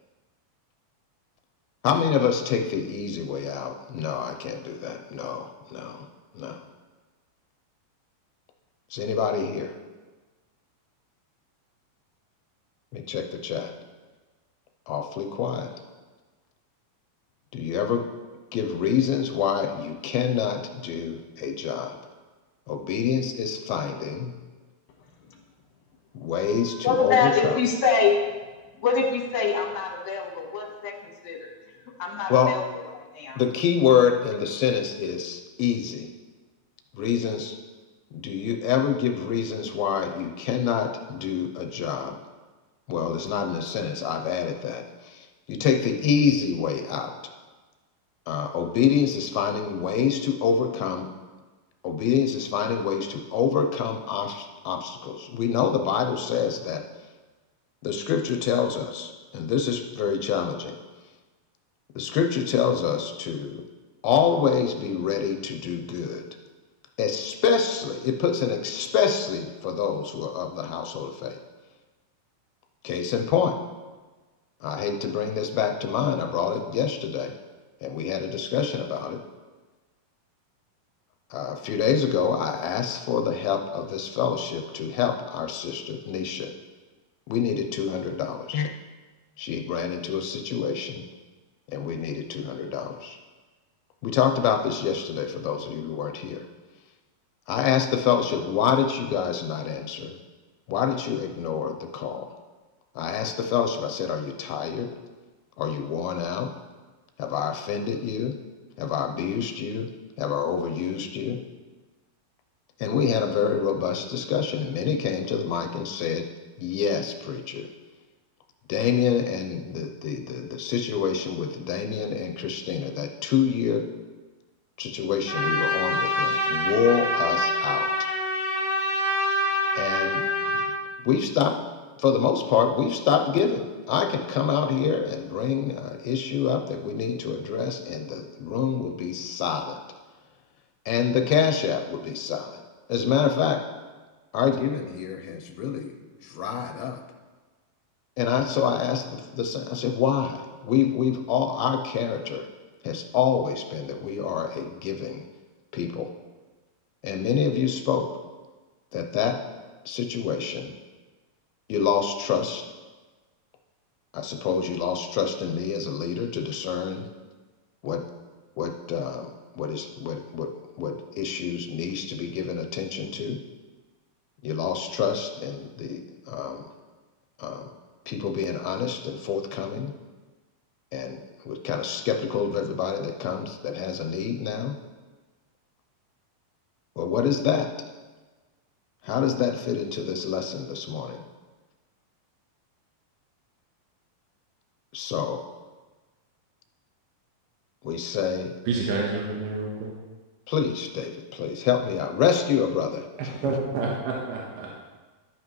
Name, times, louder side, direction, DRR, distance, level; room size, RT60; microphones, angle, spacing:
voice 1, 1.8-6.1 6.3-6.6 8.9-9.7 12.9-13.7 14.9-15.7 17.5-18.0 18.5-22.0 22.7-24.3 26.1-27.6 32.3-32.5 33.4-36.1 36.9-37.6 38.1-42.2 42.9-47.1 48.3-51.1 51.8-56.8 57.8-60.8 62.0-63.6 64.0-66.3 67.0-71.4 72.8-73.5 74.6-77.3 77.8-79.2 81.3-86.5 87.3-88.7 89.4-91.0 91.7-93.2 94.0-96.4 97.5-100.2 100.7-102.3 103.0-104.9 105.6-106.5 107.2-108.3 108.8-109.9 110.2-111.4 112.8-116.3 116.6-117.7 118.7-123.8 124.8-127.9 129.8-130.2 130.5-130.6 131.1-131.6 132.0-139.8 140.9-142.6 142.9-143.6 144.3-145.9 146.2-147.0 148.2-152.5 152.8-155.2 155.7-156.1 157.0-158.1 158.9-159.4 159.9-160.7 161.7-162.6 164.1-167.1 167.8-168.0 168.6-169.3 169.6-170.5 170.8-173.4 174.4-176.6 177.4-177.7 178.1-179.9 180.9-181.2 181.5-184.7 187.0-187.7 189.0-191.2 194.9-195.4 197.8-198.5 200.5-203.0, left 8 dB, 90° left, 5 dB, 2.5 m, -26 dB
voice 2, 26.8-28.2 28.8-31.5 32.0-32.6 33.1-33.4, left 5 dB, 75° left, 1 dB, 2.9 m, -24 dB
Trumpet, 125.3-130.7, left 1 dB, 55° left, 0.5 m, -25 dB
voice 3, 198.7-199.9 203.2-204.8, right 3 dB, 70° right, -3 dB, 2.6 m, -29 dB
12.5 x 8.1 x 3.1 m, 1.3 s
omnidirectional pair, 4.3 m